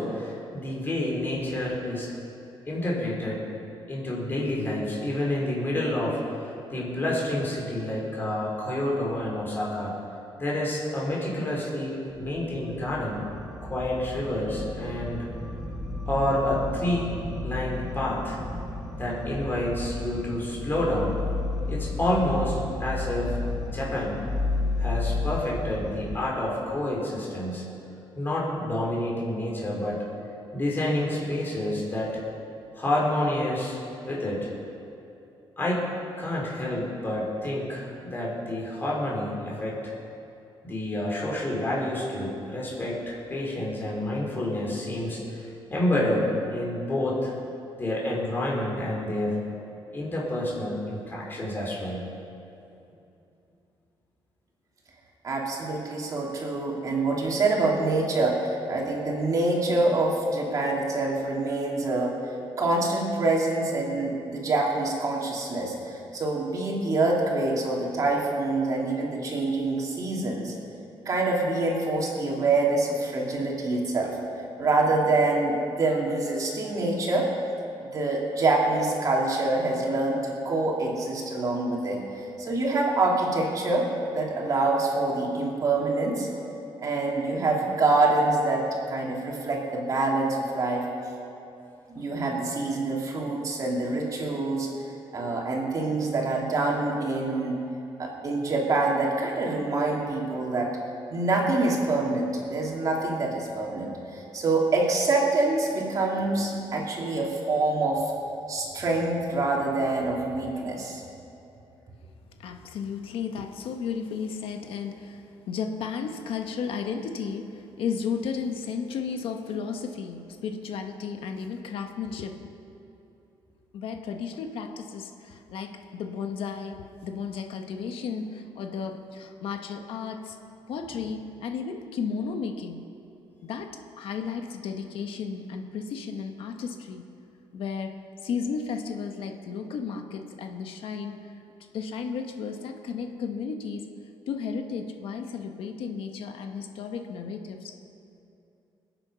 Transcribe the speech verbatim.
the way nature is integrated into daily lives, even in the middle of the blustering city like uh, Kyoto and Osaka. There is a meticulously maintained garden, quiet rivers, and or a three-lined path that invites you to slow down. It's almost as if Japan has perfected the art of coexistence, not dominating nature but designing spaces that harmonious with it. I can't help but think that the harmony affect the uh, social values too. Respect, patience, and mindfulness seems embedded in both their environment and their interpersonal interactions as well. Absolutely so true. And what you said about nature, I think the nature of Japan itself remains a constant presence in the Japanese consciousness. So, be it the earthquakes or the typhoons and even the changing seasons, kind of reinforce the awareness of fragility itself. Rather than them resisting nature, the Japanese culture has learned to coexist along with it. So you have architecture that allows for the impermanence, and you have gardens that kind of reflect the balance of life. You have the seasonal fruits and the rituals uh, and things that are done in uh, in Japan that kind of remind people that nothing is permanent. There's nothing that is permanent. So acceptance becomes actually a form of strength rather than of weakness. Absolutely, that's so beautifully said. And Japan's cultural identity is rooted in centuries of philosophy, spirituality, and even craftsmanship, where traditional practices like the bonsai, the bonsai cultivation, or the martial arts, pottery, and even kimono making, that highlights dedication and precision and artistry, where seasonal festivals like the local markets and the shrine, the shrine rituals that connect communities to heritage while celebrating nature and historic narratives.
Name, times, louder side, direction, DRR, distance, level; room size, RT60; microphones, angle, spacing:
voice 1, 0.0-2.1 2.7-3.5 3.9-9.9 10.4-13.3 13.6-15.3 16.1-17.2 17.4-18.4 19.0-21.2 21.7-23.4 23.6-24.3 24.8-27.6 28.2-30.1 30.5-32.2 32.8-33.8 34.1-34.5 35.6-35.9 36.2-39.9 40.6-45.4 45.7-47.3 47.8-49.5 49.9-52.0, left 1 dB, 25° left, -4 dB, 3.9 m, -29 dB
sound 1, 12.1-26.2, left 2 dB, 5° left, 1.5 m, -32 dB
voice 2, 55.2-62.1 62.6-70.5 71.0-74.1 74.6-77.3 77.9-83.9 84.1-86.3 86.8-88.6 88.9-90.8 91.9-94.7 95.1-97.6 98.0-100.7 101.1-108.0 108.5-111.0, right 2 dB, 40° right, -2 dB, 2.8 m, -26 dB
voice 3, 112.4-122.4 123.7-130.4 130.7-132.8 133.4-137.0 137.5-141.3 141.7-143.9 144.3-147.7, left 6 dB, 80° left, 5 dB, 1.2 m, -34 dB
25.5 x 9.0 x 5.7 m, 2.8 s
cardioid pair, 165°, 9 cm